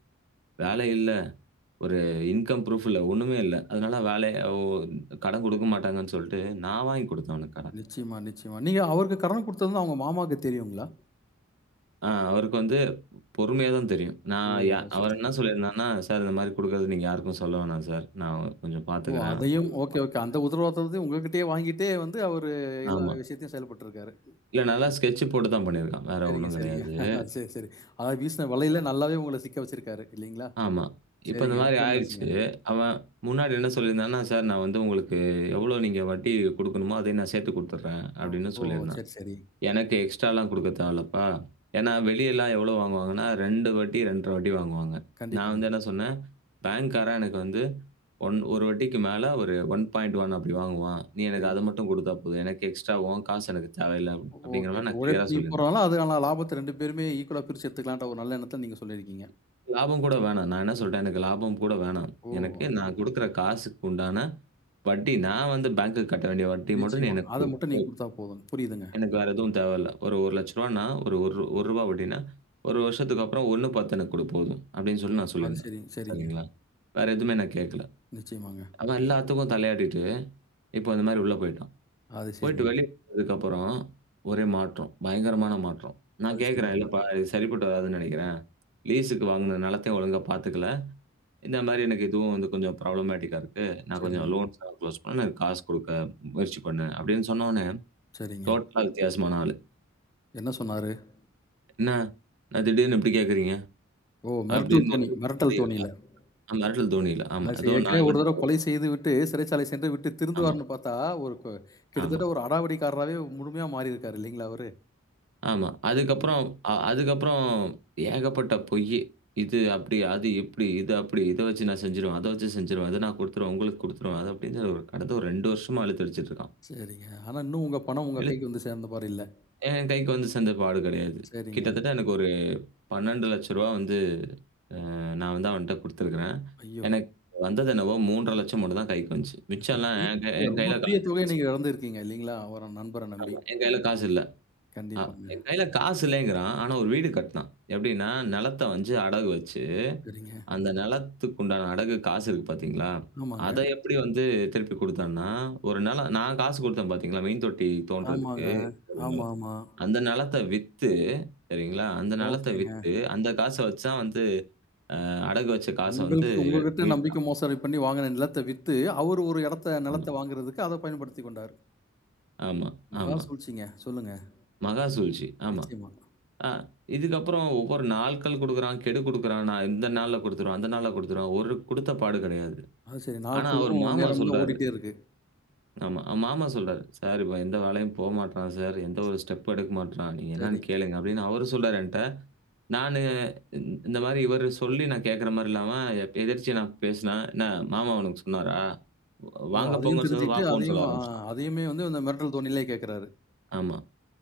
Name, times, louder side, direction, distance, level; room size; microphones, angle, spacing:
voice 1, 0.6-1.3 1.8-7.7 12.0-13.0 13.4-20.0 22.8-23.2 24.5-27.3 30.6-30.9 31.2-39.0 39.6-41.5 41.7-45.0 45.3-46.3 46.6-47.8 48.2-55.6 59.7-64.4 64.8-67.9 68.9-72.3 72.6-75.6 76.1-76.5 76.9-77.9 78.8-80.3 80.7-81.7 82.4-83.9 84.2-85.9 86.2-88.4 88.8-90.9 91.4-97.8 98.5-99.6 101.8-102.1 102.5-103.7 104.5-105.1 105.5-105.7 106.5-108.2 110.4-110.5 112.0-112.2 115.4-119.1 119.4-126.5 128.2-128.4 129.6-131.3 131.5-134.4 134.7-136.5 136.8-137.0 137.3-140.9 143.2-144.3 145.0-150.0 150.5-153.1 153.4-159.2 159.8-164.4 164.9-167.0 169.9-170.1 172.4-173.3 174.6-175.7 176.4-182.7 183.3-184.6 185.8-192.2 192.7-198.8 199.2-201.0 203.5-203.8, right 3 dB, 70° right, 0.7 m, -27 dB
voice 2, 7.7-10.9 14.5-14.9 19.1-24.2 24.8-24.9 26.3-30.5 31.3-32.3 38.2-39.4 45.2-45.6 51.3-51.6 54.4-59.3 62.2-62.7 66.7-68.9 75.1-76.3 78.1-78.7 82.1-82.7 86.3-86.7 94.0-94.3 98.2-98.5 100.3-101.1 104.2-105.9 107.4-114.7 116.2-116.3 126.7-129.3 131.3-131.8 136.6-136.9 139.9-140.1 140.4-143.4 144.8-145.3 150.1-150.4 153.2-153.6 158.0-159.7 162.2-162.8 165.9-171.6 172.9-174.3 175.7-175.9 182.9-184.9 190.4-190.6 199.5-203.1, left 2 dB, 15° left, 0.6 m, -30 dB
7.6 x 6.9 x 6.3 m
head